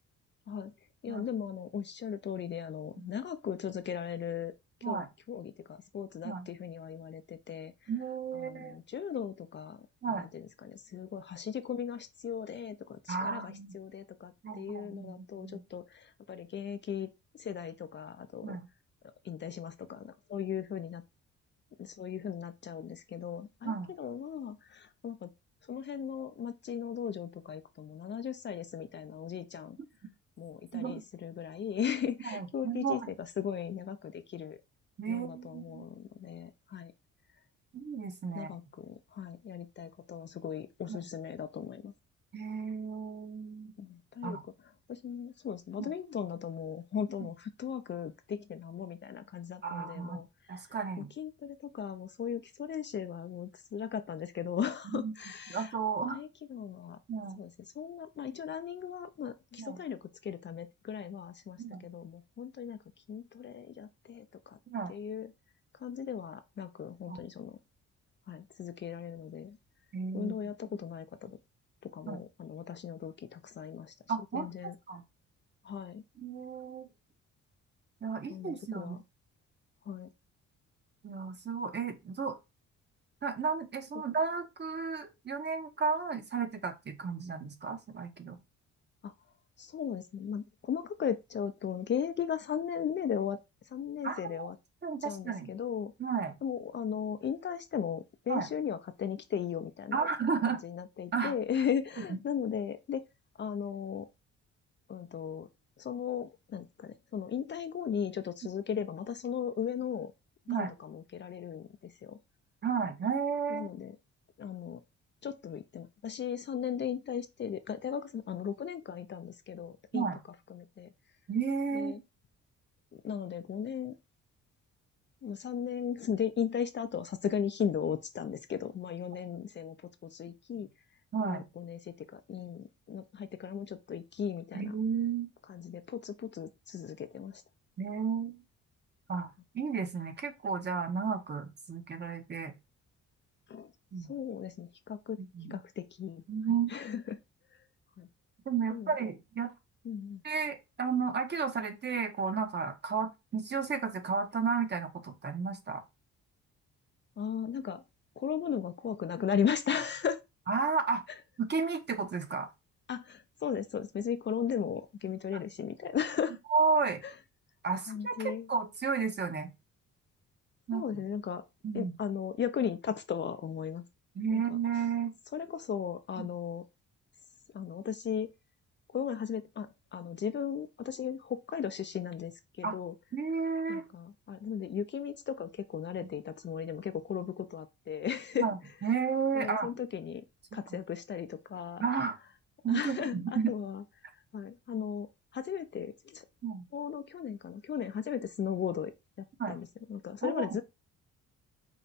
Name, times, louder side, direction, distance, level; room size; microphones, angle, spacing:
voice 1, 1.0-4.5 4.9-7.9 8.3-17.1 17.3-18.6 19.0-21.0 21.8-25.3 25.7-29.8 30.4-34.6 35.1-36.9 38.3-41.9 43.8-44.4 44.9-50.3 51.0-55.7 56.1-57.0 57.4-62.8 63.1-64.6 64.9-65.3 65.7-67.6 68.3-69.6 70.1-71.4 71.8-73.9 74.3-74.8 75.6-76.0 78.3-79.0 79.9-80.1 89.0-89.1 89.6-93.4 93.7-94.6 95.0-95.9 96.4-100.0 100.5-103.0 103.4-104.1 104.9-105.5 105.8-110.1 110.5-112.2 113.5-114.0 114.4-114.8 115.2-120.1 120.5-120.9 121.7-122.0 123.0-123.9 125.2-130.7 131.2-134.7 135.5-137.4 143.5-143.7 144.0-146.2 146.7-147.2 148.0-148.1 148.7-148.9 149.8-150.2 157.2-157.8 158.2-160.2 161.1-161.2 162.9-166.4 167.0-167.1 167.9-168.5 170.7-171.5 171.7-173.8 174.3-174.4 175.3-176.6 177.5-178.3 178.9-182.9 183.7-188.5 189.3-190.2 190.5-191.8 192.7-193.8 194.3-196.3 196.7-198.9 199.5-200.6, left 8 dB, 40° left, 0.4 m, -37 dB
voice 2, 7.9-8.8 10.0-10.3 13.1-13.8 14.4-15.6 18.4-18.6 23.6-23.9 30.7-31.0 32.3-33.1 35.0-35.9 37.7-38.5 40.9-41.0 42.3-43.7 44.2-44.4 45.8-45.9 49.6-51.1 54.9-55.1 55.5-56.2 57.1-57.4 59.6-59.8 61.6-61.8 64.7-64.9 67.1-67.2 69.9-70.4 72.1-72.2 74.1-74.5 74.9-75.0 76.2-76.9 78.0-79.0 81.0-82.4 83.2-88.4 94.0-94.5 94.8-95.5 96.0-96.3 98.3-98.5 99.9-100.6 101.1-101.3 102.1-102.2 110.5-110.7 112.6-113.7 119.9-120.2 121.3-121.9 131.1-131.4 134.5-135.3 137.8-138.4 139.1-139.3 139.5-142.5 143.9-144.1 145.2-145.6 146.3-146.7 148.5-149.5 150.2-155.8 160.5-161.0 161.4-162.5 166.5-167.0 167.6-169.5 170.7-170.8 171.6-171.9 174.2-175.1 176.2-176.3 182.6-182.8 183.1-183.8 186.0-186.1 188.4-189.7 190.5-190.6 191.8-192.2 192.6-193.5 196.4-196.7 199.4-199.6 200.2-200.5, right 5 dB, 35° right, 0.8 m, -33 dB
4.5 x 2.1 x 4.0 m
cardioid pair, 90°, 30 cm